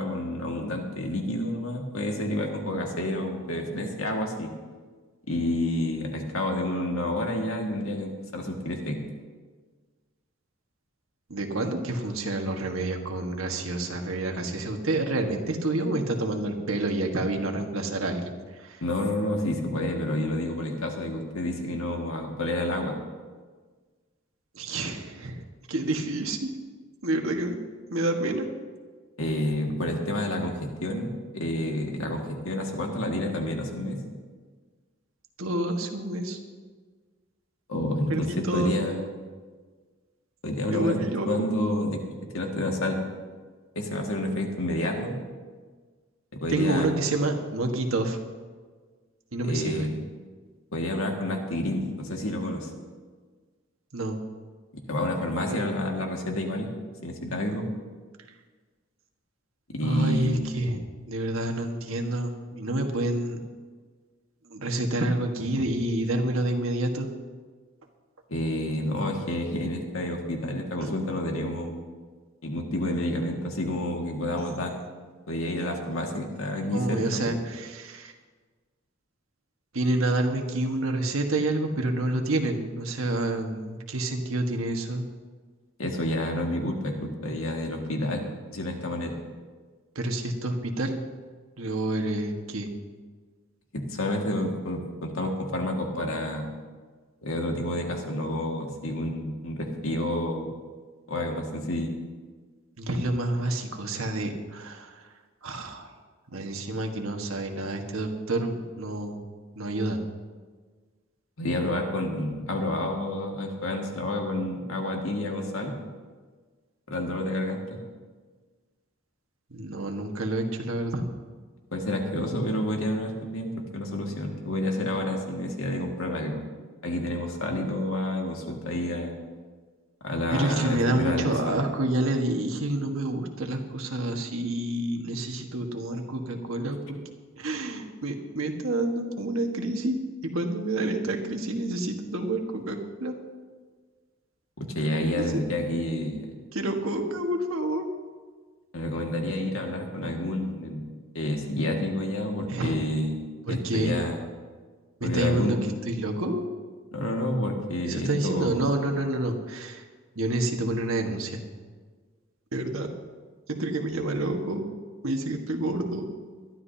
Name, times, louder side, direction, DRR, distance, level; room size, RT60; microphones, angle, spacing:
voice 1, 0.0-4.5 5.3-9.0 18.8-23.0 29.2-34.0 37.7-39.1 40.4-42.1 42.3-43.0 43.8-45.2 46.4-46.9 49.5-49.9 50.7-52.7 54.9-56.7 57.0-57.7 59.7-60.4 68.3-71.8 72.4-74.8 75.3-77.4 85.8-89.2 93.7-96.5 97.2-100.5 101.1-101.9 111.4-115.8 116.9-117.8 121.7-126.4 126.8-129.2 130.0-131.6 144.6-146.4 148.7-150.9 151.1-154.2 155.0-155.6 156.9-158.6, left 1 dB, 85° left, 1 dB, 2.0 m, -29 dB
voice 2, 11.3-18.3 18.6-18.8 24.5-25.4 25.7-26.5 27.0-27.6 27.9-28.5 35.4-36.4 38.1-38.8 40.7-41.3 46.5-48.2 49.3-49.9 53.9-54.2 55.5-55.6 59.8-63.4 64.4-67.1 70.8-70.9 76.3-76.4 76.7-78.1 79.7-85.0 89.9-91.0 91.6-92.7 102.8-105.0 105.4-105.9 106.3-109.2 109.5-110.0 119.5-121.1 130.3-137.0 137.4-143.1 144.8-145.4 146.5-147.9 152.5-152.8 153.5-153.9 155.0-156.4 157.9-159.8 160.1-161.4 162.5-162.9 163.5-164.7 165.0-166.0, right 1 dB, 85° right, 3 dB, 1.5 m, -28 dB
21.5 x 12.0 x 2.8 m, 1.4 s
head